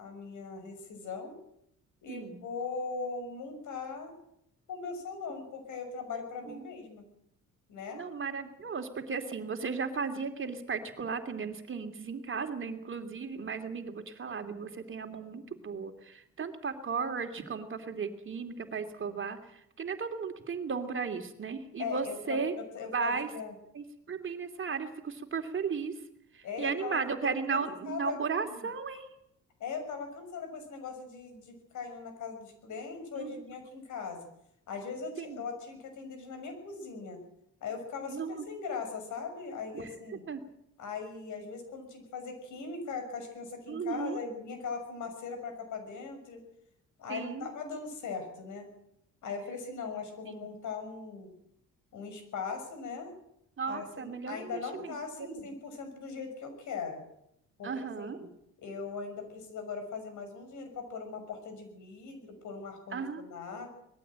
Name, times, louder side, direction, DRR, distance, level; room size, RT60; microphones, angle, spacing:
voice 1, 0.0-1.3 2.0-4.1 4.7-7.1 7.7-8.0 21.8-23.6 26.4-28.2 28.4-28.7 29.6-34.3 34.7-37.2 37.6-40.2 40.8-46.4 47.0-48.7 49.2-51.3 51.9-53.1 53.7-57.0 57.6-58.2 58.6-63.7, left 5 dB, 75° left, 6 dB, 6.3 m, -40 dB
voice 2, 2.1-2.5 6.5-6.6 7.9-22.5 22.9-23.3 23.7-25.9 26.3-29.1 33.1-33.4 35.2-35.4 38.1-38.5 39.7-39.9 40.3-40.4 43.7-44.2 47.1-47.5 50.3-50.4 53.6-54.6 55.4-55.5 57.6-58.3 62.9-63.2, right 5 dB, 40° right, 7 dB, 2.8 m, -35 dB
20.5 x 14.5 x 8.9 m, 0.77 s
cardioid pair, 90°, 30 cm